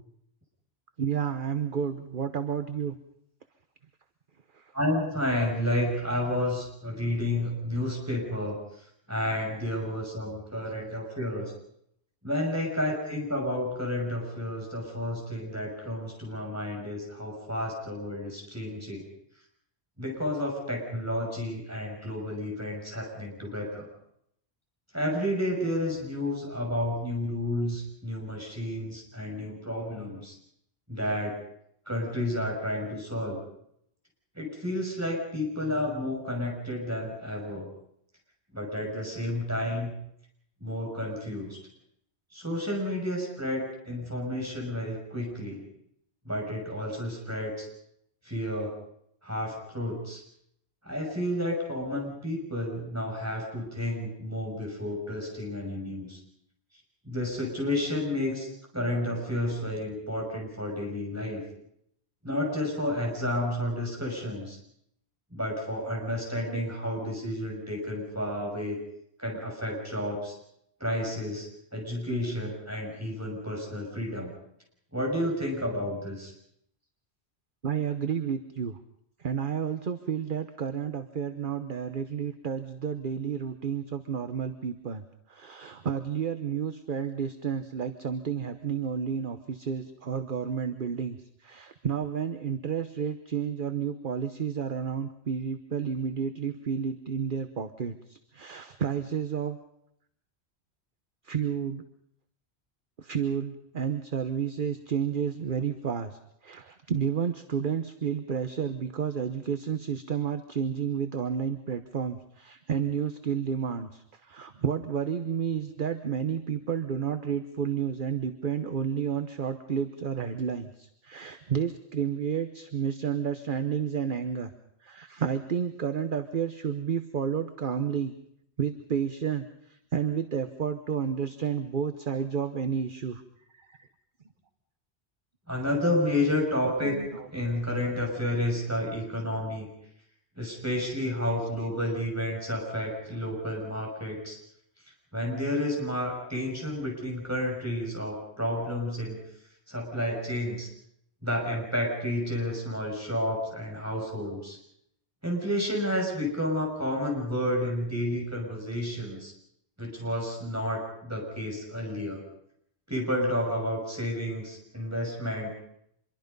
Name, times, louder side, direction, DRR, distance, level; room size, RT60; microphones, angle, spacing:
voice 1, 1.0-2.9 77.6-78.8 79.2-85.0 85.3-91.2 91.4-99.6 101.3-101.8 103.0-106.2 106.4-124.5 124.8-128.1 128.6-129.5 129.9-133.2 133.6-133.8 136.6-137.3 141.4-141.7, right 7 dB, 50° right, 9 dB, 1.1 m, -31 dB
voice 2, 4.7-8.6 9.1-11.5 12.2-19.0 20.0-23.9 24.9-30.4 30.9-31.4 31.9-33.4 34.3-37.7 38.5-39.9 40.6-41.6 42.3-45.6 46.2-47.7 48.2-48.7 49.2-50.2 50.8-56.2 57.0-58.5 58.7-61.4 62.2-64.6 65.3-68.8 69.2-70.3 70.8-74.3 74.9-76.3 135.5-137.0 137.3-139.7 140.4-144.4 145.1-149.2 149.7-150.7 151.2-154.6 155.2-159.3 159.8-162.2 162.9-165.6, left 1 dB, 15° right, 0 dB, 6.3 m, -31 dB
26.0 x 22.5 x 5.4 m, 0.75 s
omnidirectional pair, 1.1 m